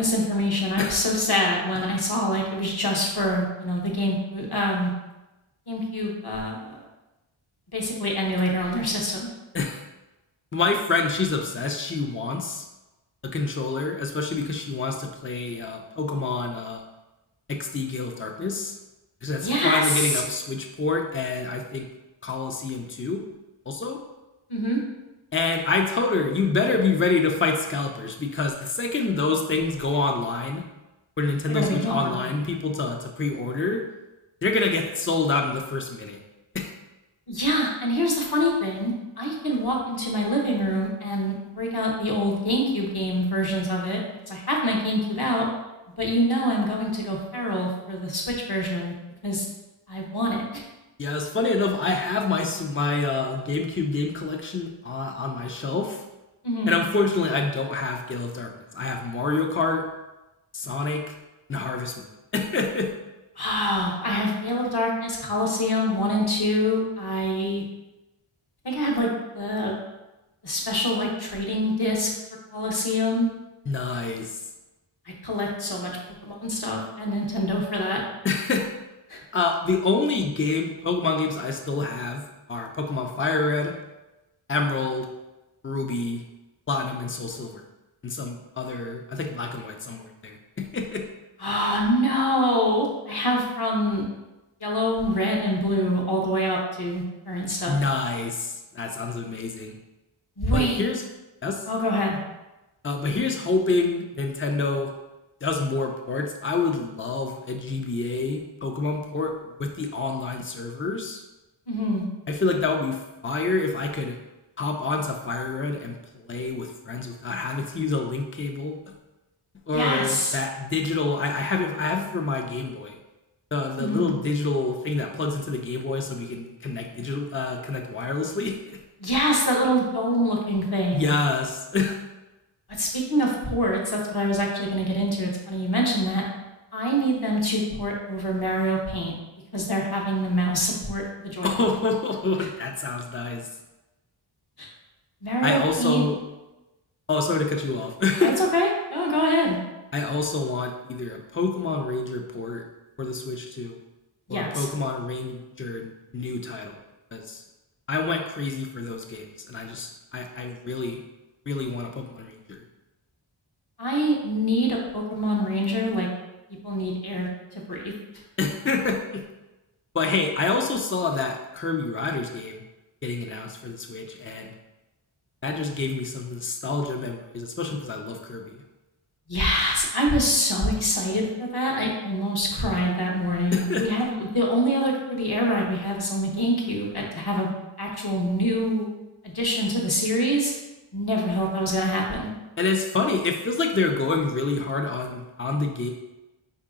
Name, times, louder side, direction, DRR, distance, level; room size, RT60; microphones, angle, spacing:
voice 1, 0.0-4.9 5.7-6.8 7.7-9.3 19.4-20.2 24.5-24.8 31.5-32.2 37.3-44.0 44.3-45.5 46.0-48.9 49.2-49.4 49.9-50.6 56.4-56.8 63.4-67.6 68.6-69.8 70.4-72.1 72.5-73.3 75.2-75.9 76.2-78.0 79.1-79.2 91.4-94.0 94.6-97.8 100.4-100.8 101.7-102.2 111.7-112.0 119.7-120.4 123.8-124.1 129.0-131.1 132.8-136.2 136.7-139.1 139.5-141.5 144.6-144.7 145.2-146.1 148.2-149.6 154.3-154.7 163.8-166.1 166.6-167.9 179.3-187.5 187.8-188.9 189.2-190.5 190.9-192.3, equal, 50° left, -1 dB, 1.1 m, -25 dB
voice 2, 10.5-12.6 13.3-16.8 17.5-18.8 19.2-21.9 22.2-23.2 23.7-24.0 25.3-30.6 31.2-33.8 34.4-36.2 36.5-36.7 51.0-56.0 56.7-59.8 60.5-61.0 61.5-62.9 73.7-74.3 78.2-78.7 79.3-82.2 82.5-83.7 84.5-85.1 85.6-86.2 86.7-87.6 88.0-91.0 97.7-99.7 100.5-101.0 101.4-101.6 102.8-104.9 105.4-111.2 112.3-114.2 114.6-116.0 116.3-118.8 119.7-123.0 123.5-128.6 130.9-132.0 141.4-143.5 145.4-146.2 147.1-148.4 149.9-152.6 153.0-153.8 154.3-156.7 157.1-157.4 157.9-161.0 161.5-162.6 168.4-169.2 169.9-172.6 173.0-174.5 175.4-178.6 183.5-183.9 192.6-195.9, left 4 dB, 25° left, 3 dB, 0.5 m, -27 dB
4.7 x 2.8 x 3.7 m, 1.0 s
wide cardioid pair, 55°, 48 cm